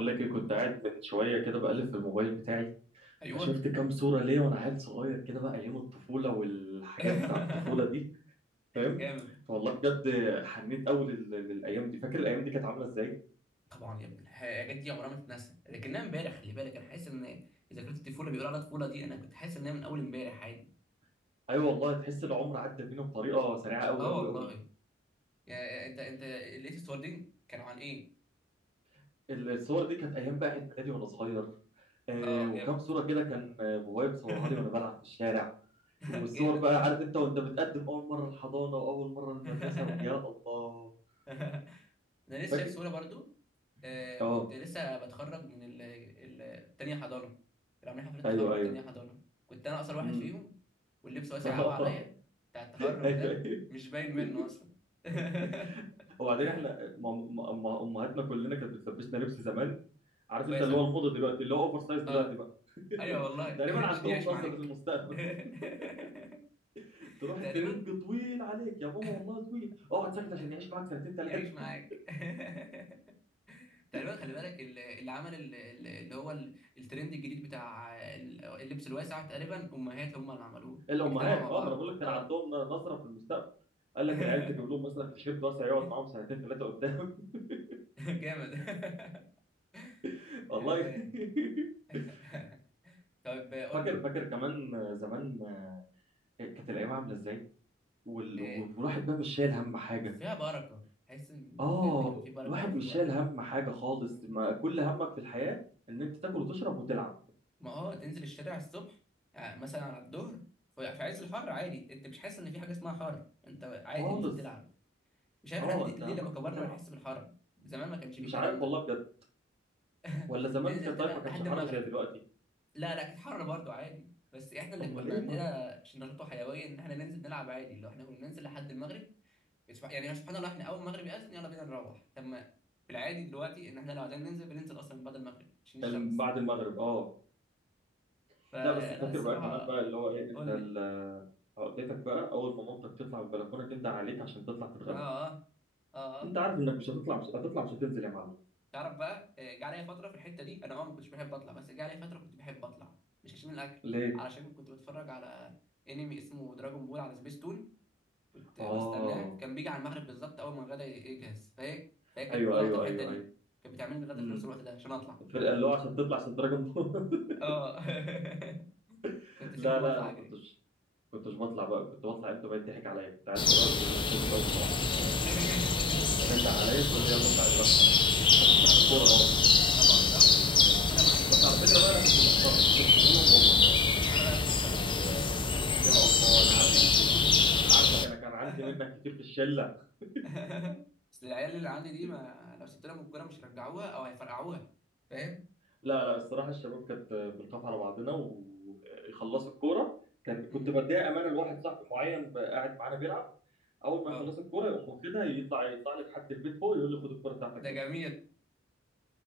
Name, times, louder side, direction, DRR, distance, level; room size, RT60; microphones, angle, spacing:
voice 1, 0.0-2.7 2.9-7.4 7.7-8.0 8.7-9.0 9.5-13.1 21.5-24.4 29.3-31.5 32.1-35.5 36.1-40.9 42.5-42.6 44.2-44.4 48.2-48.7 50.0-50.3 51.4-51.9 52.8-53.6 56.2-59.7 60.3-62.4 62.9-63.2 63.6-65.1 66.9-71.3 80.9-83.4 83.9-87.1 90.0-90.9 91.1-91.7 91.9-92.4 93.7-95.8 96.4-97.4 98.1-100.1 101.6-102.1 102.4-105.6 105.9-107.1 114.0-114.3 115.6-116.2 116.6-116.7 118.2-118.9 120.3-121.1 121.4-122.1 124.8-125.4 135.8-137.1 138.6-138.8 139.1-141.2 141.6-142.8 143.1-144.3 144.6-145.0 146.2-148.3 153.8-154.1 158.6-159.3 162.3-163.2 164.1-164.4 165.3-167.2 169.0-170.1 171.2-174.7 176.3-177.7 178.4-179.2 181.4-183.5 185.8-186.7 187.6-188.9 189.2-189.7 195.8-199.9 200.2-203.2 203.8-207.5, right 1 dB, 35° right, 1 dB, 4.2 m, -34 dB
voice 2, 7.0-7.8 8.7-9.3 13.7-17.4 17.7-20.7 24.0-24.6 25.5-27.2 27.5-28.0 32.2-32.8 34.3-34.6 36.0-36.9 39.4-40.1 41.3-41.9 42.3-43.2 43.8-44.2 44.5-47.3 47.8-49.1 49.5-50.5 51.0-52.1 52.5-53.3 53.7-54.5 55.0-55.7 56.4-56.5 60.5-60.8 62.1-62.3 63.0-64.5 65.1-66.3 67.0-67.8 69.0-69.2 71.2-71.8 72.1-72.9 73.5-80.8 81.2-81.7 82.0-82.3 84.1-84.7 85.8-85.9 88.0-89.2 89.7-90.0 90.5-91.0 91.9-92.5 92.8-93.0 93.2-93.9 98.4-98.6 100.2-100.8 101.1-103.0 104.1-104.3 107.6-109.0 109.3-110.4 110.8-114.6 115.4-117.2 117.6-118.7 120.0-120.3 120.7-121.9 122.7-129.1 129.7-132.5 132.9-136.1 138.5-139.7 140.3-140.7 144.9-145.3 145.9-146.3 148.7-152.9 153.2-153.7 154.1-155.5 155.9-157.7 158.6-161.8 162.2-163.2 163.6-165.2 167.4-168.5 168.9-169.0 169.5-170.3 172.6-172.8 175.2-177.1 178.6-179.2 179.8-180.3 180.7-181.2 183.9-185.0 186.4-187.2 188.4-188.7 190.2-190.8 191.2-194.6 195.1-195.4 200.5-200.7 204.1-204.2 207.6-208.1, equal, ahead, 1 dB, 3.9 m, -41 dB
sound 1, 173.4-188.1, left 5 dB, 25° left, 1.2 m, -24 dB
9.6 x 7.5 x 7.0 m, 0.39 s
head